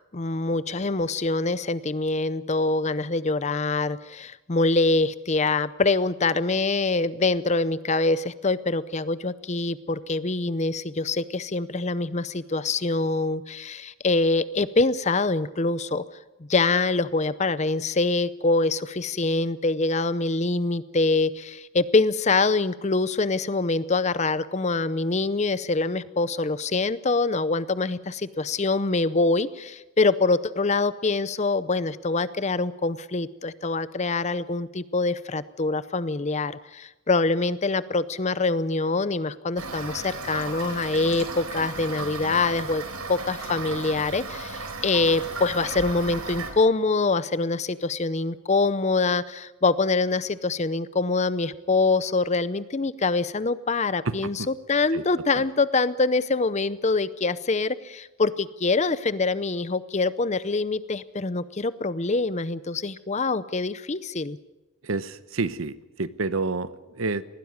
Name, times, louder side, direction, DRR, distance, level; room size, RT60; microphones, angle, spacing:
voice 1, 0.1-16.0 16.5-42.8 43.1-64.4, left 3 dB, 30° left, 16 dB, 0.6 m, -25 dB
Toilet flush / Fill (with liquid), 39.6-46.5, right 3 dB, 90° right, 4.1 m, -35 dB
voice 2, 64.8-67.3, right 3 dB, 65° right, 15 dB, 0.9 m, -29 dB
19.5 x 15.5 x 9.5 m, 1.1 s
head